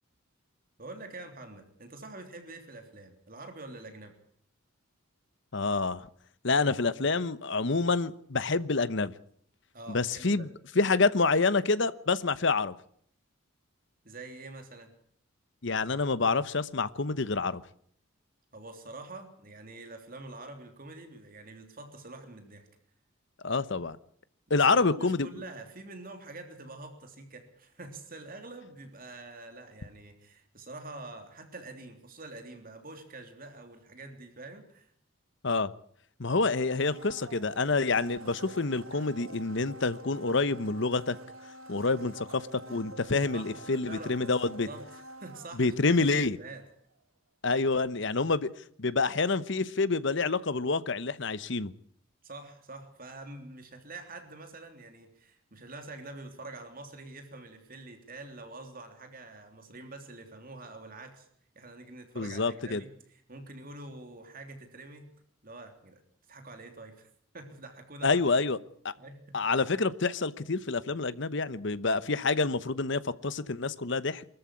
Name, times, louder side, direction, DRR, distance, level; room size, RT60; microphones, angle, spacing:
voice 1, 0.8-4.1 9.7-10.5 14.0-14.9 18.5-22.7 24.5-34.9 43.3-46.6 52.2-61.3 61.5-65.1 65.4-66.0 66.3-67.1 67.3-68.2 69.0-69.4, right 2 dB, 45° right, 5 dB, 3.3 m, -46 dB
voice 2, 5.5-6.1 6.4-9.1 9.9-10.5 10.7-12.7 15.6-17.6 23.4-24.0 24.5-25.2 35.4-35.7 36.2-41.2 41.7-44.7 45.6-46.4 47.4-48.5 48.8-51.7 62.2-62.8 68.0-68.6 68.8-68.9 69.3-74.2, left 3 dB, 60° left, 15 dB, 1.0 m, -27 dB
Domestic sounds home sounds, 36.8-46.7 47.0-47.1, right 1 dB, 85° right, 2.1 m, -48 dB
24.0 x 14.0 x 8.4 m, 0.66 s
head